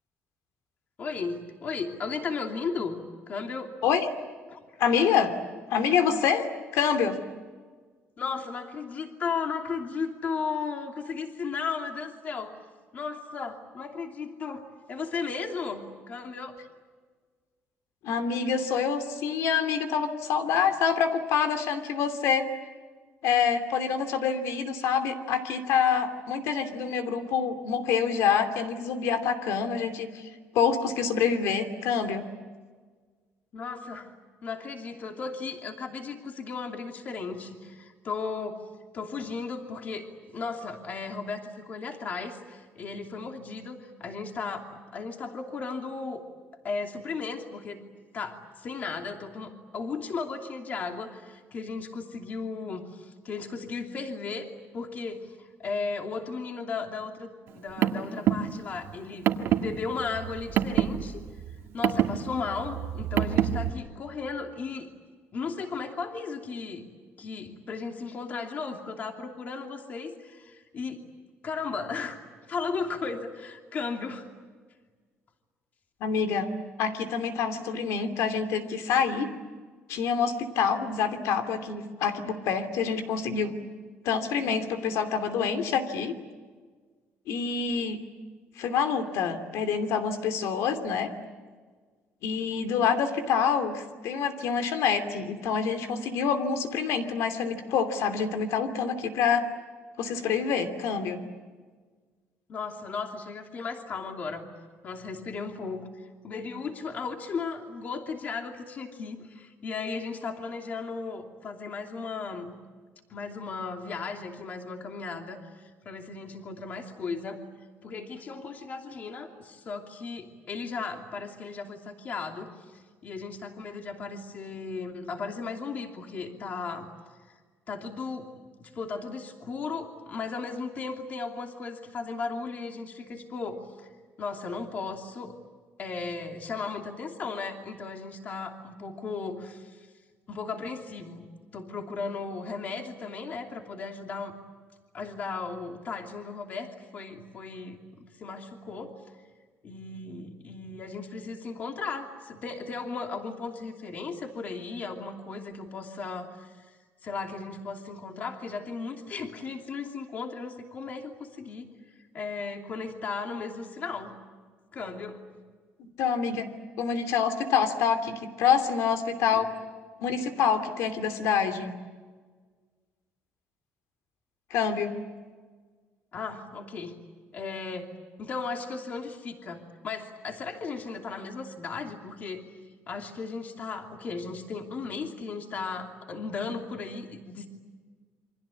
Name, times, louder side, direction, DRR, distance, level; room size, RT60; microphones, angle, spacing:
voice 1, 1.0-3.0 3.3-3.7 4.5-4.6 8.2-12.6 12.9-16.6 33.5-34.1 34.4-38.6 38.9-46.2 46.6-47.8 48.1-54.5 54.7-59.3 59.6-61.2 61.7-64.9 65.3-66.8 67.2-71.0 71.4-74.3 102.5-104.5 104.8-112.6 113.1-117.4 117.8-126.9 127.7-128.3 128.6-133.9 134.2-135.3 135.8-139.9 140.3-141.3 141.5-144.4 144.9-148.9 149.6-161.7 162.1-164.1 164.7-165.2 169.3-169.4 176.1-177.0 177.3-177.9 178.2-182.4 182.9-187.5, left 4 dB, 35° left, 4 dB, 2.8 m, -36 dB
voice 2, 4.8-5.4 5.7-6.5 6.7-7.2 18.0-22.5 23.2-30.3 30.5-32.3 76.0-76.5 76.8-79.3 79.9-83.6 84.0-86.1 87.3-88.0 88.6-91.1 92.2-99.4 100.0-101.2 166.0-166.5 166.8-169.5 170.0-171.7 174.5-174.9, left 6 dB, 80° left, 8 dB, 2.9 m, -26 dB
Car, 57.5-63.7, right 10 dB, 65° right, 1.8 m, -28 dB
28.5 x 25.0 x 8.4 m, 1.5 s
cardioid pair, 170°, 5 cm